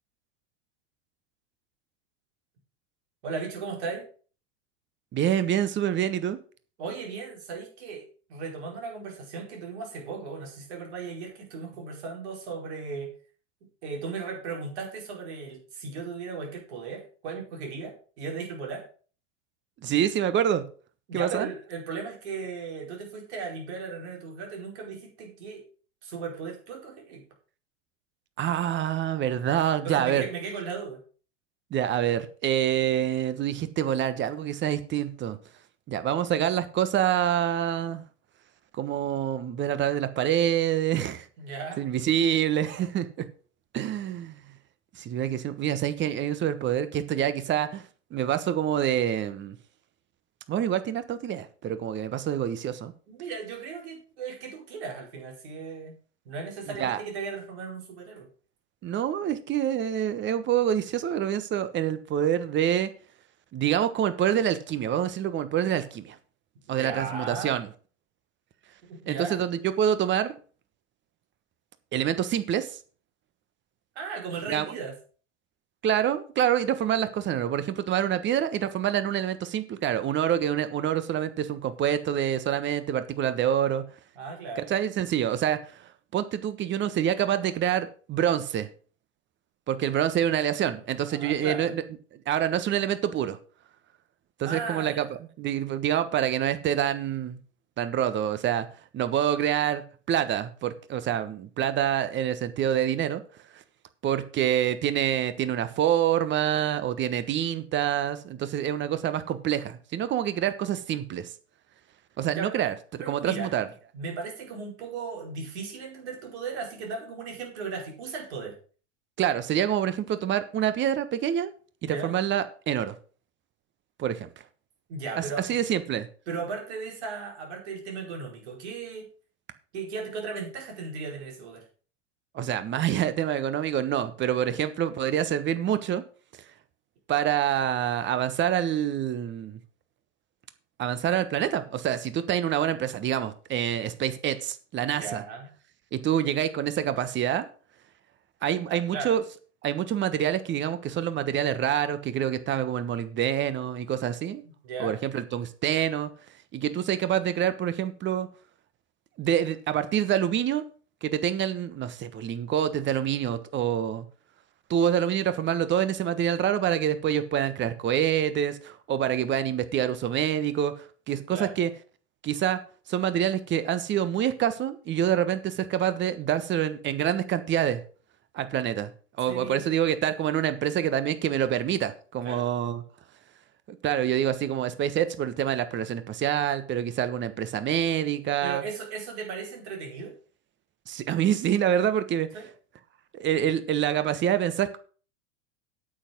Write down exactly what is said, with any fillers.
Hola, bicho, ¿cómo estáis? Bien, bien, súper bien. ¿Y tú? Oye, bien, ¿sabéis que retomando una conversación que tuvimos hace poco, no sé si te acordáis ayer que estuvimos conversando sobre, eh, tú me re- preguntaste sobre si yo tuviera cualquier poder, ¿cuál escogería? Y yo te dije el polar. Sí, sí, me acuerdo. ¿Qué Ya, pero pasa? el, el problema es que tú te fuiste a limpiar el arenero de tus gatos y nunca me dijiste qué superpoder tú escogerías. Ah, verdad. Entonces Ya, a me quedé, me ver. quedé con la duda. Ya, a ver. Eh, tú dijiste volar, ya algo que sea distinto. Ya, vamos a sacar las cosas como ver a través de las paredes, ser ¿Ya? invisible. Si tuviera que ser- Mira, ¿sabes que hay, hay un superpoder? Que esto ya quizá me paso como de... Bueno, igual tiene harta utilidad, pero como que me paso de codicioso. Mira, yo creo que el que tú quieras al final, si es- no es necesariamente que Ya. te vaya a transformar en un superhéroe. No, es que es un poco codicioso, pero pienso en el poder de, digamos como el poder de la alquimia, vamos a decirlo como el poder de la alquimia o de la Ya, transmutación. Entonces, ya. donde yo puedo tomar elementos simples, Ah, como el rey digamos, Midas. claro, claro, y transformar las cosas en oro. Por ejemplo, tomar una piedra y transformarla en un elemento simple, claro, un oro que un, un oro solamente es un compuesto de solamente partículas de oro, Ah, claro. ¿cachai? Sencillo, o sea, ponte tú que yo no sería capaz de crear bronce. Porque el bronce es una aleación. Entonces, yo, Ajá, eh, no- claro. no- ahora no es un elemento puro. Entonces, es como la Ah, capa, di- digamos, para que no esté tan, tan roto. O sea, no puedo crear plata, porque, o sea, plata en el sentido de dinero, porque tiene, tiene una forma o tiene tintas. Entonces, es una cosa más compleja. Sino como que crear cosas simples. O sea, no ya. crear, tr- Pero como mira, transmutar. mira, me parece como un poco difícil entender tu poder, así que dame como un ejemplo gráfico. Usa el poder. Claro, sería como, por ejemplo, tomar una piedra pequeña y ¿Ya? transformarla en oro, por ejemplo. Ya, As- Así pero, de simple. pero aparte de esa, aparte del tema económico, ¿qué, qué, qué, qué otra ventaja tendría tener ese poder? O sea, más allá de tema económico, no. Pero, por ejemplo, podría servir mucho para avanzar al, avanzar al planeta. O sea, si tú estás en una buena empresa, digamos, eh, SpaceX, la NASA, Ya. y tú llegáis con esa capacidad, hay, hay Ah, claro. muchos, hay muchos materiales que digamos que son los materiales raros, que creo que estaba como el molibdeno y cosas así. O, por ¿Ya? ejemplo, el tungsteno. Y que tú seas capaz de crear, por ejemplo, de, de- a partir de aluminio, que te tengan, no sé, pues lingotes de aluminio o tubos de aluminio y transformarlo todo en ese material raro para que después ellos puedan crear cohetes o para que puedan investigar uso médico, que es cosas Claro. que quizás son materiales que han sido muy escasos y yo de repente ser capaz de dárselo en, en grandes cantidades al planeta. O, o por eso Sí, digo que estar como en una empresa que también que me lo permita, claro. como... Claro, yo digo así como SpaceX por el tema de la exploración espacial, pero quizá alguna empresa Pero médica. eso, ¿eso te parece entretenido? Sí, a mí sí, la verdad, porque ¿Sí? el- el- la capacidad de pensar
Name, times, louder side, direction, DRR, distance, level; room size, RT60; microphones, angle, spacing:
voice 1, 3.2-4.1 6.8-13.1 13.8-18.9 21.1-25.6 26.0-27.2 29.8-31.0 41.4-41.8 53.1-55.9 56.2-58.3 66.8-67.6 68.9-69.4 73.9-75.0 84.2-84.8 91.1-91.8 94.5-95.1 112.2-112.5 113.0-113.5 113.9-118.6 121.8-122.1 124.9-125.4 126.3-129.1 129.7-131.6 144.9-145.5 148.7-149.1 154.4-155.0 171.3-171.6 179.3-179.7 182.2-182.4 188.4-190.1 192.3-192.5, right 5 dB, 65° right, 1 dB, 4.6 m, -36 dB
voice 2, 5.1-6.4 19.8-20.7 21.1-21.5 28.4-30.2 31.7-35.4 35.9-38.0 38.7-41.3 41.8-43.3 43.7-44.4 45.0-47.8 48.1-49.6 50.5-52.9 56.8-57.0 58.8-62.9 63.5-66.2 66.7-67.7 69.1-70.3 71.9-72.8 74.5-74.8 75.8-83.9 84.6-88.7 89.7-91.8 92.1-93.4 94.4-95.1 95.4-97.4 97.8-98.7 98.9-103.2 104.0-111.3 112.2-113.7 119.2-121.5 121.8-122.9 124.0-124.3 125.2-126.1 132.3-136.0 137.1-139.6 140.8-145.2 145.9-147.4 148.4-149.2 149.6-154.4 154.8-156.1 156.5-158.3 159.2-160.6 161.0-164.1 164.7-171.7 172.2-172.6 172.9-177.8 178.3-178.9 179.2-182.8 183.7-188.6 190.9-192.3 193.1-194.8, right 10 dB, 30° right, 12 dB, 1.2 m, -26 dB
8.7 x 7.4 x 6.2 m, 0.40 s
figure-of-eight pair, 90°, 36 cm